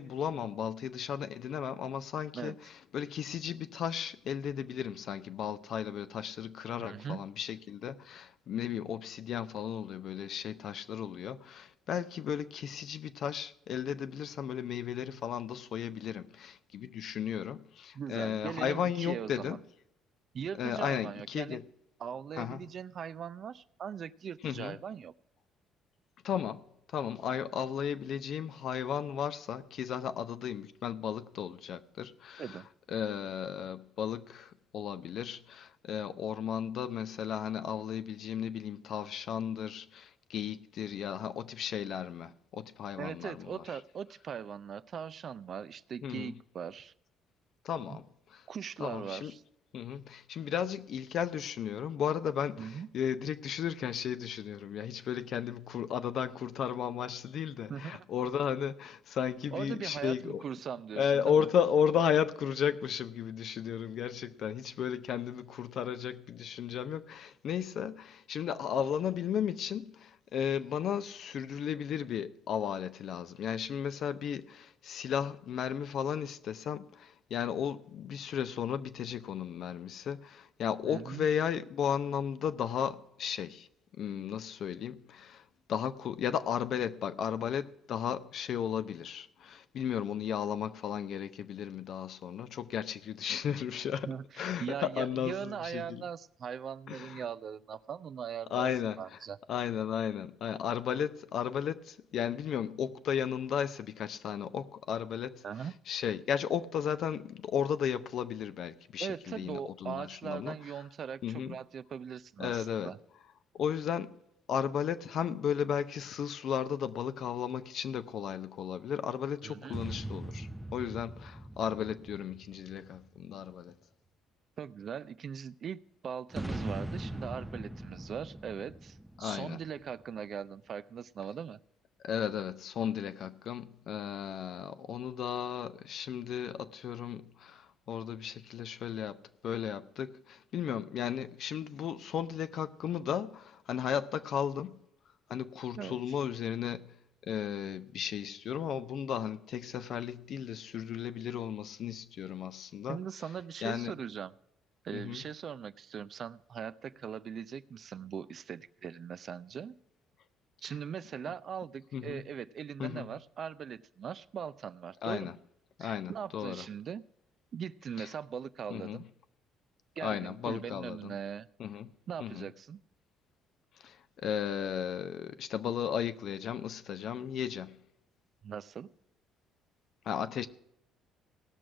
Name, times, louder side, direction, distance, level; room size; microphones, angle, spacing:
voice 1, 0.0-19.6 20.6-21.6 22.4-22.6 24.4-24.8 26.2-26.6 26.9-32.6 32.9-43.6 46.0-46.3 47.6-48.4 48.8-49.3 49.7-60.4 61.0-83.7 84.0-96.1 96.9-97.2 98.5-99.2 99.5-110.5 111.2-111.6 112.4-112.9 113.5-114.2 114.5-123.7 129.2-129.6 132.0-144.8 145.3-147.0 147.2-153.0 153.6-153.9 154.9-155.2 161.9-162.2 162.8-163.1 165.0-165.4 165.8-166.7 168.0-168.1 168.7-169.0 170.0-171.1 171.6-171.9 172.2-172.5 173.8-177.8 180.1-180.5, left 8 dB, 60° left, 0.6 m, -35 dB
voice 2, 6.8-7.2 17.9-19.6 20.3-21.6 22.0-25.1 32.4-32.7 43.0-46.9 47.9-48.0 48.5-49.4 52.6-52.9 57.7-58.0 59.5-61.5 80.8-81.3 94.0-98.7 99.0-99.4 105.4-105.7 109.0-113.0 119.4-119.7 124.6-131.6 145.8-146.0 152.9-154.3 154.8-159.8 160.6-165.4 165.8-167.0 167.5-169.0 170.0-171.5 172.1-172.8 178.4-178.9, right 7 dB, 55° right, 0.4 m, -40 dB
sound 1, 119.7-123.4 126.3-130.1, right 1 dB, 5° right, 0.6 m, -41 dB
17.0 x 6.2 x 5.9 m
hypercardioid pair, 60°, 0 cm